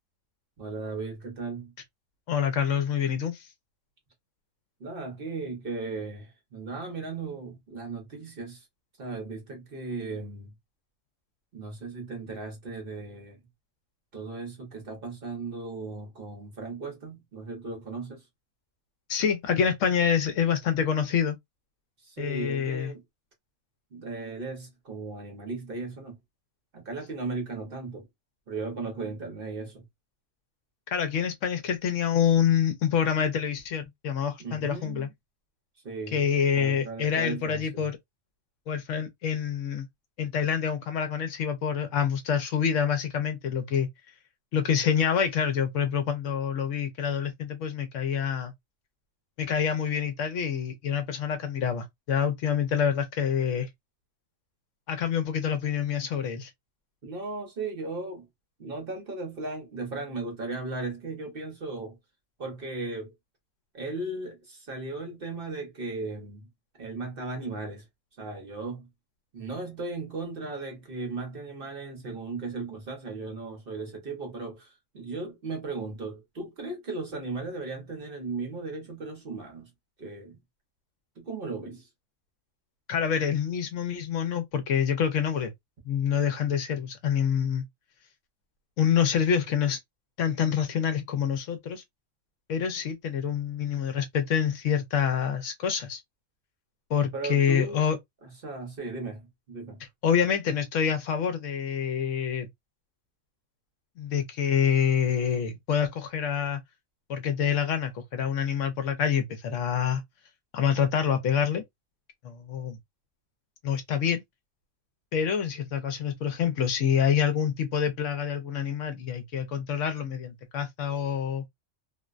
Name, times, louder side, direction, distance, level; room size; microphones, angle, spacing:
voice 1, 0.6-1.7 4.8-8.6 9.0-10.5 11.5-13.4 14.1-18.2 22.0-23.0 23.9-26.2 26.7-28.0 28.5-29.8 34.4-35.1 35.8-36.2 36.5-37.9 57.0-58.3 58.6-62.0 62.4-63.1 63.7-66.5 66.8-67.8 68.2-68.9 69.3-79.7 80.0-80.4 81.2-81.9 97.1-97.8 98.4-99.2 99.5-99.8, right 3 dB, 50° right, 0.9 m, -36 dB
voice 2, 2.3-3.5 19.1-21.4 22.2-22.9 30.9-35.1 36.1-38.0 38.7-39.9 40.2-43.9 44.5-48.5 49.4-53.7 54.9-56.5 82.9-85.5 85.8-87.6 88.8-89.8 90.2-91.8 92.5-96.0 96.9-98.0 100.0-102.5 104.0-106.6 107.1-110.0 110.5-111.6 112.2-112.8 113.6-114.2 115.1-121.4, left 8 dB, 70° left, 0.9 m, -27 dB
2.5 x 2.1 x 2.3 m
omnidirectional pair, 1.4 m